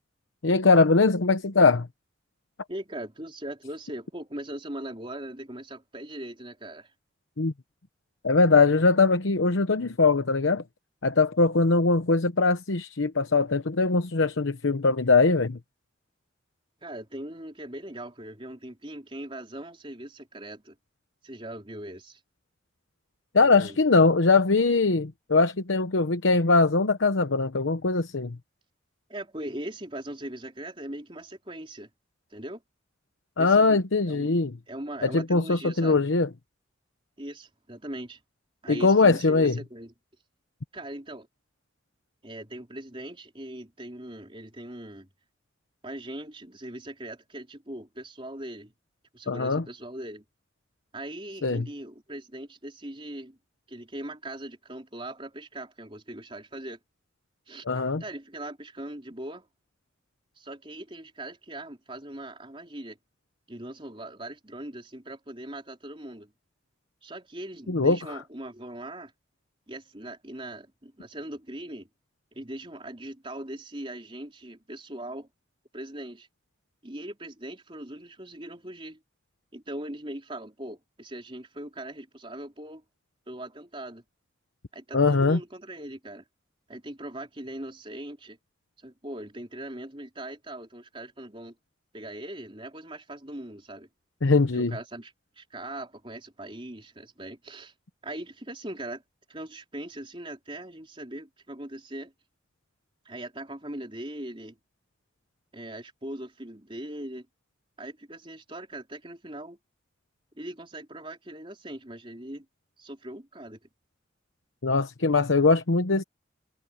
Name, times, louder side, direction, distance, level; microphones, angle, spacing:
voice 1, 0.4-1.9 7.4-7.5 8.2-10.6 11.0-15.6 23.3-28.4 33.4-34.6 35.0-36.3 38.7-39.6 49.3-49.6 51.4-51.7 57.7-58.0 67.7-68.0 84.9-85.4 94.2-94.8 114.6-116.0, left 3 dB, 85° left, 0.9 m, -21 dB
voice 2, 2.7-6.9 16.8-20.7 21.2-22.2 23.4-23.8 29.1-31.9 32.3-32.6 33.4-33.8 34.1-34.4 34.7-36.0 37.2-38.2 38.6-39.9 40.7-41.3 42.2-45.1 45.8-48.7 49.1-50.2 50.9-53.4 53.7-56.8 57.5-57.6 58.0-59.5 60.4-63.0 63.5-66.3 67.0-69.1 69.7-71.9 72.3-75.3 75.7-76.3 76.8-79.0 79.5-82.8 83.3-84.0 84.7-86.2 86.7-88.4 88.8-91.6 91.9-93.9 94.5-97.7 98.0-99.0 99.3-102.1 103.0-104.6 105.5-107.3 107.8-109.6 110.4-112.5 112.8-113.6, right 1 dB, 25° right, 4.0 m, -40 dB
head